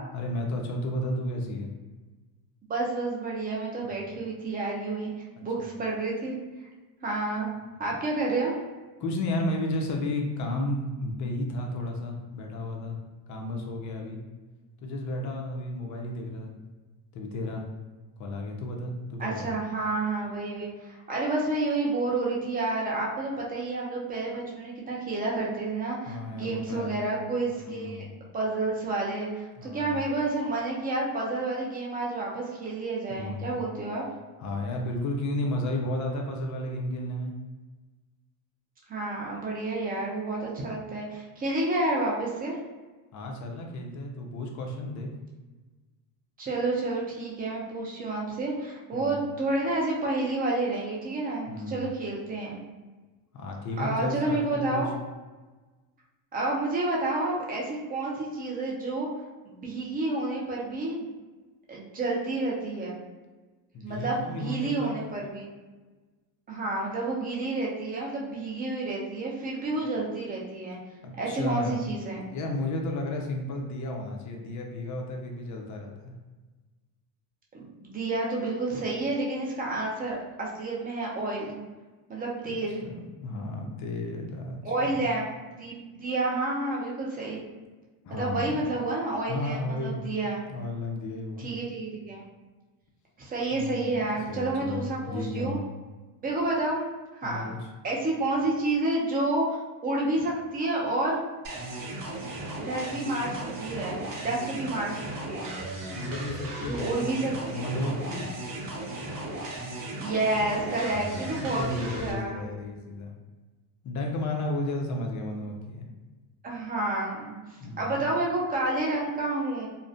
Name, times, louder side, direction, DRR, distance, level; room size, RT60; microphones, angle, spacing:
voice 1, 0.1-1.7 3.8-4.0 5.6-5.7 9.0-13.0 13.3-14.2 14.8-16.5 17.1-17.6 18.2-19.6 26.0-27.1 27.6-28.1 29.6-30.0 33.1-33.6 34.4-37.3 43.1-45.1 48.9-49.2 51.5-51.8 53.3-54.8 63.7-65.1 69.7-69.8 71.0-71.9 72.3-76.1 82.4-82.5 82.8-85.0 88.0-88.6 89.3-90.0 90.5-91.5 93.5-94.0 94.3-95.6 97.2-97.6 105.9-106.9 107.1-108.3 111.0-113.1 113.8-115.9 117.6-118.0, left 1 dB, 35° left, 1 dB, 0.5 m, -33 dB
voice 2, 2.7-6.4 7.0-7.5 7.8-8.6 19.2-28.1 28.3-34.0 38.9-42.6 46.4-52.6 53.8-54.9 56.3-59.1 59.4-61.1 61.7-63.0 63.8-65.5 66.5-70.8 71.2-72.2 77.5-81.5 82.1-82.8 84.6-85.3 85.6-87.4 88.1-90.4 91.4-92.2 93.2-95.6 96.2-96.9 97.1-97.5 97.8-101.2 102.6-105.5 106.6-107.8 110.0-112.4 116.4-117.3 117.8-119.7, right 2 dB, 20° right, -3 dB, 0.3 m, -30 dB
sound 1, 101.4-112.1, right 1 dB, 45° right, 0.7 m, -36 dB
2.4 x 2.1 x 2.5 m, 1.2 s
supercardioid pair, 100°, 50 cm